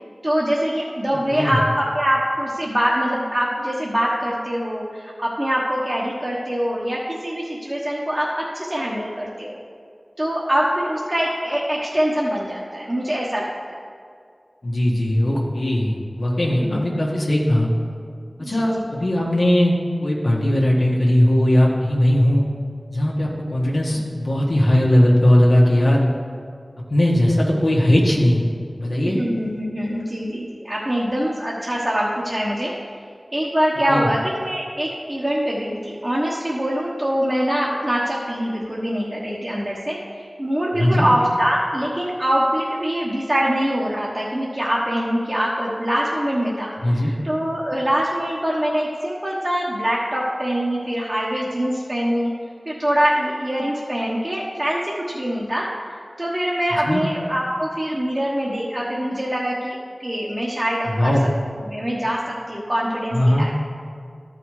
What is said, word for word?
तो जैसे कि द वे जी आप हाँ। अपने आप खुद से बात मतलब आप जैसे बात करते हो, अपने आप को कैरी करते हो या किसी भी सिचुएशन को आप अच्छे से हैंडल करते हो, तो आप फिर उसका एक ए एक्सटेंशन बन जाता है, मुझे ऐसा लगता है। जी, जी, ओके। वाक़ई में आपने काफ़ी सही कहा। अच्छा, जी। कभी आपने कोई पार्टी वगैरह अटेंड करी हो या आप कहीं गई हों, जहाँ पे आपका कॉन्फिडेंस बहुत ही हाई लेवल पे और लगा कि यार अपने जैसा तो कोई है हीच नहीं, बताइए? हुँ, हुँ, हुँ, हुँ, हुँ। जी, जी, जी। आपने एकदम स अच्छा सवाल पूछा है मुझे। एक बार क्या जी, हुआ कि मैं एक इवेंट पे गई थी। ऑनेस्टली बोलूँ तो मैं ना उतना अच्छा फ़ील बिल्कुल भी नहीं कर रही थी अंदर से। मूड हाँ बिल्कुल जी, ऑफ था, लेकिन आउटफिट भी डिसाइड नहीं हो रहा था कि मैं क्या पहनूँ, क्या करूँ? लास्ट मोमेंट में था। हाँ जी, तो अ, लास्ट मोमेंट पर मैंने एक सिंपल सा ब्लैक टॉप पहनी, फिर हाई वेस्ट जीन्स पहनी, फिर थोड़ा इ इयररिंग्स पहन के फैंसी कुछ भी नहीं था। तो फिर मैं हाँ जी। अपने आप को फिर मिरर में देखा, फिर मुझे लगा कि ओके मैं शायद अब कर वॉव! सकती हूँ, मैं मैं जा सकती हूँ कॉन्फिडेंस हाँ, हाँ। दिला के।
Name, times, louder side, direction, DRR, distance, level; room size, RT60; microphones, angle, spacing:
voice 1, 0.2-9.5 10.2-13.5 16.6-17.0 18.4-18.6 29.0-32.7 33.3-52.3 52.6-55.7 56.2-61.2 61.6-62.2 62.5-63.5, equal, 30° right, -5 dB, 1.2 m, -24 dB
voice 2, 14.6-17.7 18.4-19.7 20.0-22.4 22.9-26.1 26.9-28.4 28.8-29.2 33.9-34.1 40.8-41.1 46.8-47.1 56.9-57.0 60.9-61.2 63.1-63.5, left 1 dB, 80° left, -4 dB, 1.4 m, -18 dB
13.0 x 4.9 x 4.8 m, 2.2 s
wide cardioid pair, 55°, 0 cm